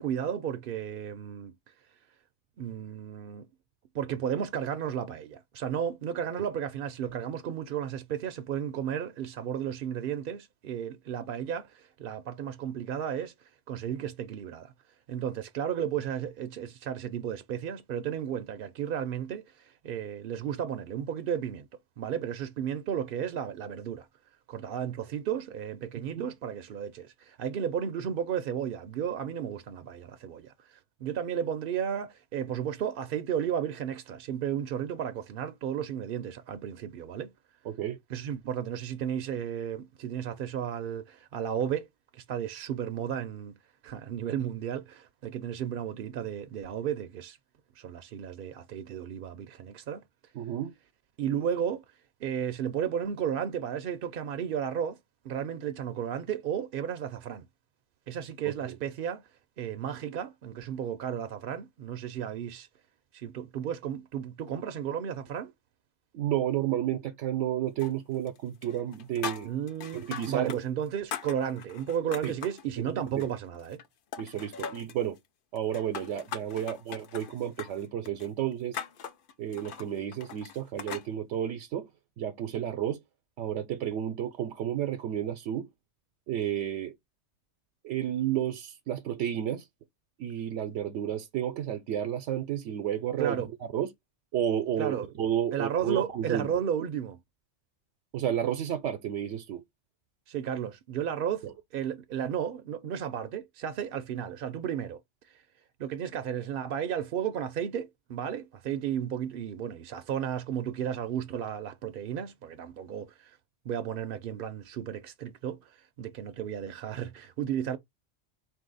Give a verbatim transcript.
cuidado porque, mm, mm, porque podemos cargarnos la paella. O sea, no, no cargárnosla porque al final si lo cargamos con mucho con las especias se pueden comer el sabor de los ingredientes. Eh, la paella, la parte más complicada es conseguir que esté equilibrada. Entonces, claro que le puedes ech- echar ese tipo de especias, pero ten en cuenta que aquí realmente eh, les gusta ponerle un poquito de pimiento, ¿vale? Pero eso es pimiento lo que es la, la verdura, cortada en trocitos eh, pequeñitos para que se lo eches. Hay quien le pone incluso un poco de cebolla. Yo, a mí no me gusta en la paella la cebolla. Yo también le pondría, eh, por supuesto, aceite de oliva virgen extra, siempre un chorrito para cocinar todos los ingredientes al principio, ¿vale? Ok. Eso es importante. No sé si tenéis, eh, si tienes acceso al, a la O V E, que está de súper moda en, a nivel mundial. Hay que tener siempre una botellita de, de A O V E, de que es, son las siglas de aceite de oliva virgen extra. Ujú. Y luego eh, se le puede poner un colorante para ese toque amarillo al arroz. Realmente le echan o colorante o hebras de azafrán. Esa sí que es Ok. la especia eh, mágica, aunque es un poco caro el azafrán. No sé si habéis. Si tú, tú puedes com- tú, tú compras en Colombia azafrán. No, normalmente acá no, no tenemos como la cultura de, de Mm, vale, pues utilizarlo. entonces colorante. Un poco de colorante si Sí, quieres, y si no, tampoco ok. pasa nada, ¿eh? Listo, listo. Y bueno, ahora bueno, ya, ya voy a, voy, voy como a empezar el proceso. Entonces, eh, lo que me dices, listo, acá ya lo tengo todo listo. Ya puse el arroz. Ahora te pregunto, ¿cómo, cómo me recomiendas tú eh, el- los, las proteínas y las verduras? ¿Tengo que saltearlas antes y luego revolver el Claro, arroz? ¿O, o, o claro. todo, El o arroz todo lo, el arroz conjunto? lo último. O sea, el arroz es aparte, me dices tú. Sí, Carlos. Yo el arroz, No. el, la no, no, no es aparte, se hace al final. O sea, tú primero. Lo que tienes que hacer es en la paella al fuego con aceite, ¿vale? Aceite y un poquito, y bueno, y sazonas como tú quieras al gusto la- las proteínas, porque tampoco voy a ponerme aquí en plan súper estricto de que no te voy a dejar utilizar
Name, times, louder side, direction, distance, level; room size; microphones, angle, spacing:
voice 1, 0.0-1.5 2.6-3.5 3.9-14.7 15.1-21.7 22.0-24.1 24.5-37.3 38.1-41.9 42.1-43.6 43.8-47.4 47.8-50.0 51.2-51.8 52.2-55.0 55.2-57.4 58.1-59.2 59.6-62.7 63.1-65.5 69.4-73.8 93.2-93.5 94.8-95.1 95.5-97.2 100.3-105.4 105.8-113.4 113.7-117.8, right 9 dB, 60° right, 0.6 m, -33 dB
voice 2, 37.7-38.0 50.3-50.7 58.5-58.8 66.1-69.5 69.9-70.6 72.2-72.3 72.9-73.3 74.2-75.2 75.5-78.8 79.4-81.9 82.2-83.0 83.4-85.7 86.3-86.9 87.8-89.7 90.2-93.4 93.7-93.9 94.3-96.5 98.1-99.6 101.4-101.5, right 10 dB, 90° right, 0.9 m, -31 dB
sound 1, 67.8-68.4 68.6-70.6 70.9-72.6 73.1-73.9 74.1-75.0 75.6-81.1, left 7 dB, 55° left, 0.7 m, -41 dB
4.0 x 2.7 x 3.8 m
omnidirectional pair, 1.2 m